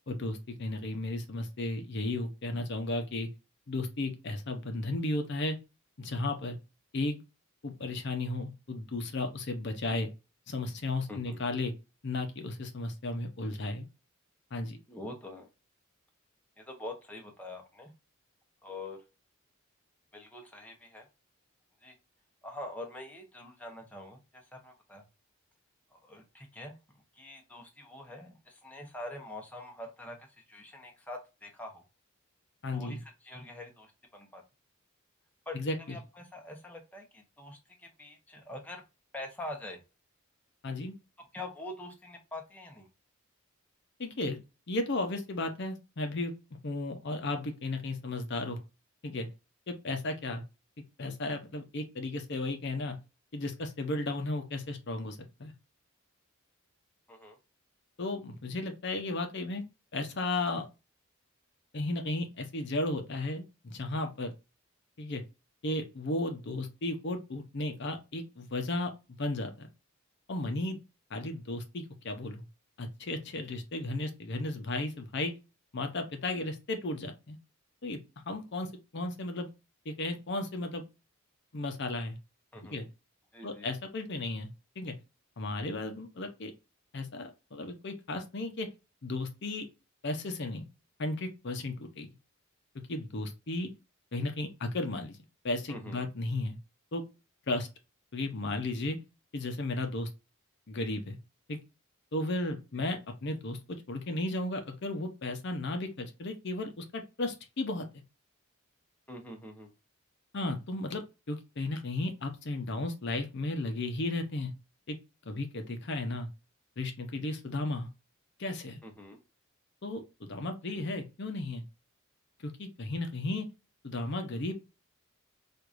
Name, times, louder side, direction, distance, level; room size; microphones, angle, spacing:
voice 1, 0.1-3.3 3.7-5.6 6.0-6.6 6.9-7.2 7.6-10.1 10.5-11.7 12.0-13.9 14.5-14.8 32.6-33.0 35.5-35.8 40.6-40.9 44.0-44.4 44.7-46.3 46.6-48.6 49.0-49.3 49.7-50.4 51.0-53.0 53.3-55.5 58.0-59.6 59.9-60.7 61.7-64.3 65.0-65.2 65.6-68.9 69.2-69.7 70.3-70.8 71.1-72.4 72.8-75.3 75.7-77.4 77.8-78.0 78.3-79.5 79.9-80.8 81.5-82.2 82.7-82.9 83.4-84.5 84.8-84.9 85.4-86.5 86.9-88.7 89.0-89.7 90.0-90.7 91.0-92.1 92.9-93.7 94.1-95.2 95.4-96.6 96.9-97.0 97.5-97.7 98.1-99.0 99.3-100.1 100.7-101.2 101.5-101.6 102.1-108.0 110.3-114.5 114.9-115.0 115.3-116.3 116.8-117.9 118.4-118.8 119.8-121.6 122.4-123.5 123.8-124.5, left 2 dB, 55° left, 0.7 m, -34 dB
voice 2, 11.1-11.4 14.9-15.5 16.6-17.9 18.6-19.0 20.1-21.1 21.8-22.0 22.4-25.0 25.9-26.8 27.1-31.8 32.7-34.4 35.5-38.8 39.1-39.8 41.3-42.9 57.1-57.4 82.5-82.8 83.3-83.7 95.7-96.1 102.9-103.0 109.1-109.7 118.8-119.2 120.7-120.8, left 1 dB, 5° left, 0.7 m, -45 dB
4.5 x 2.5 x 2.4 m
head